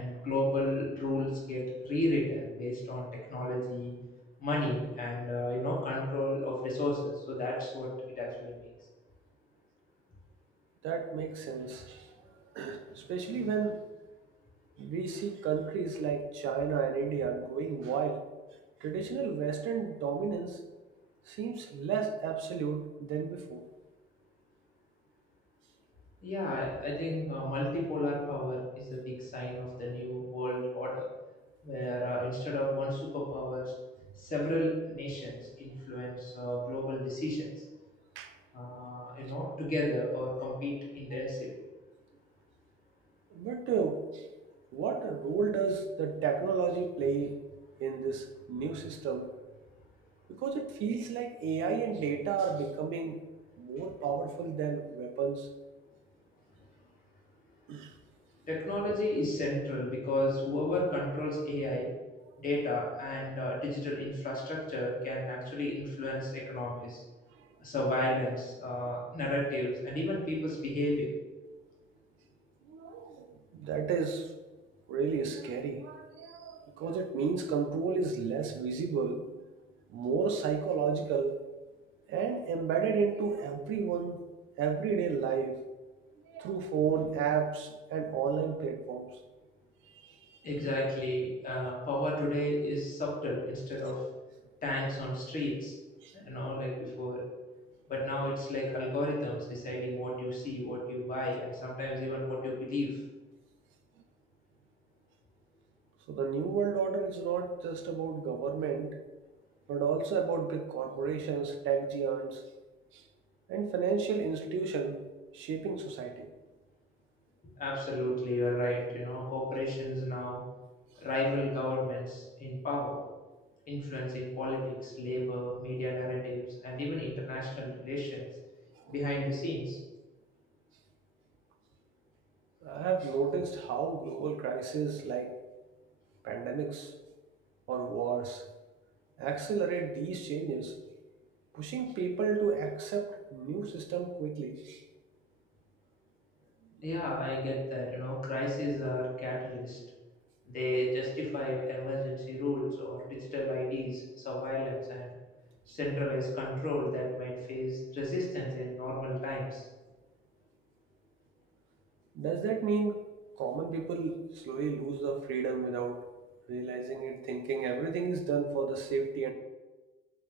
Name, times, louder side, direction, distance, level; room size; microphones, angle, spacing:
voice 1, 0.0-3.9 4.4-7.9 8.2-8.7 26.2-31.0 31.6-33.7 34.2-37.6 38.5-41.6 53.8-53.9 58.4-61.9 62.4-67.0 67.6-71.1 90.4-94.1 94.6-95.8 96.1-97.2 97.9-103.0 117.6-120.4 121.0-123.0 123.7-128.3 128.9-129.8 146.8-149.8 150.5-155.1 155.7-159.7, left 1 dB, 45° left, 1.3 m, -33 dB
voice 2, 10.8-12.1 12.5-13.8 14.8-18.2 18.8-20.6 21.3-23.6 38.2-38.3 43.3-44.3 44.7-47.4 47.8-49.3 50.3-53.2 53.6-55.5 57.7-57.9 72.7-73.3 73.5-74.3 74.9-79.4 79.9-81.4 82.1-84.2 84.6-85.6 86.3-89.1 90.0-90.1 96.0-96.1 106.1-109.0 109.7-112.4 112.9-113.0 113.5-115.0 115.3-116.3 128.8-128.9 132.6-135.3 136.2-136.9 137.7-138.4 139.2-140.8 141.5-144.8 155.7-155.8 162.2-163.0 163.4-166.0 166.5-169.3, right 6 dB, 80° right, 0.4 m, -32 dB
3.4 x 2.9 x 3.0 m
cardioid pair, 90°, 20 cm